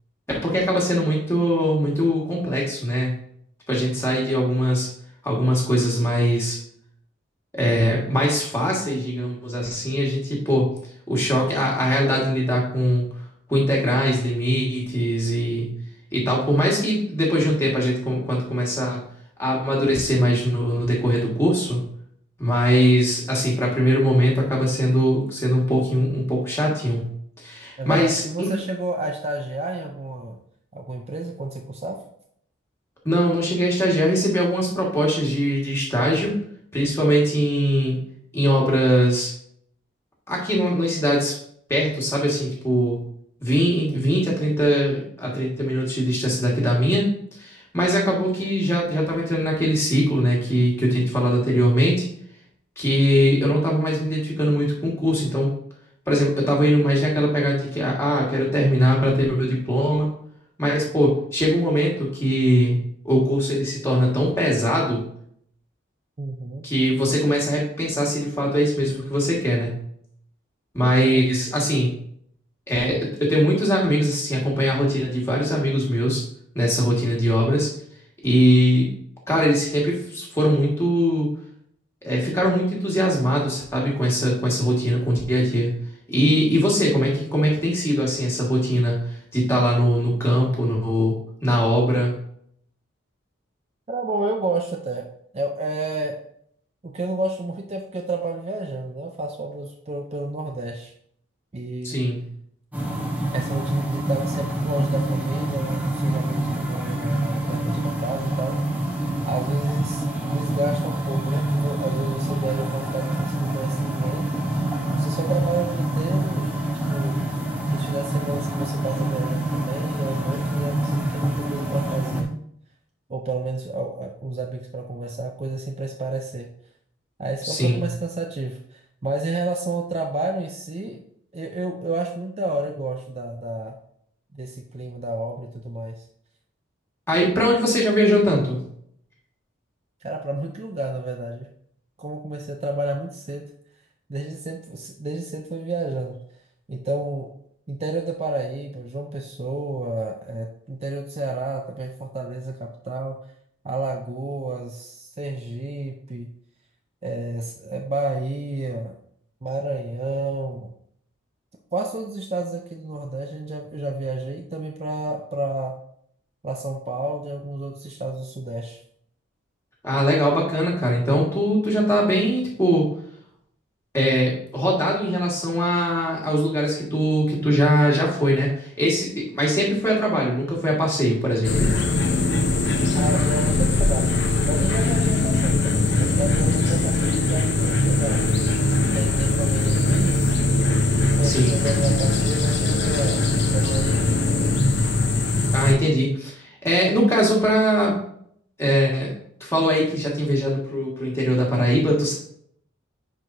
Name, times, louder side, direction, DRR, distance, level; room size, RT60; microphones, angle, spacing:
voice 1, 0.3-3.1 3.7-4.9 5.2-6.6 7.5-10.7 11.1-13.1 13.5-15.8 16.1-19.1 19.4-21.8 22.4-27.1 27.4-28.5 33.1-36.4 36.7-38.0 38.3-39.3 40.3-41.4 41.7-43.0 43.4-47.1 47.4-52.1 52.8-55.5 56.1-60.1 60.6-62.8 63.1-65.1 66.6-69.8 70.7-71.9 72.7-76.2 76.5-77.7 78.2-78.9 79.3-81.3 82.0-85.8 86.1-91.2 91.4-92.1 101.8-102.3 127.4-127.8 137.1-138.6 169.8-172.8 173.9-181.7 191.2-191.7 195.5-198.0 198.6-199.1 199.4-202.1, equal, 15° left, -3 dB, 1.6 m, -21 dB
voice 2, 27.8-30.4 30.7-32.0 43.9-44.3 66.2-66.6 70.8-71.3 93.9-95.0 95.3-96.1 96.8-100.9 101.5-102.0 103.3-108.6 109.2-114.3 114.9-117.2 117.7-122.3 123.1-126.5 127.2-131.0 131.3-133.8 134.3-136.0 140.0-141.5 142.0-143.4 144.1-146.2 146.7-147.3 147.7-153.2 153.6-156.3 157.0-158.9 159.4-160.7 161.7-165.7 166.4-168.8 182.9-184.2 184.4-188.2 188.9-190.4 191.0-193.2 193.5-194.3, right 2 dB, 30° right, 3 dB, 0.5 m, -30 dB
sound 1, 102.7-122.2, right 1 dB, 10° right, 0.8 m, -26 dB
sound 2, 181.4-195.7, left 2 dB, 55° left, 0.7 m, -21 dB
10.0 x 4.7 x 2.7 m, 0.67 s
head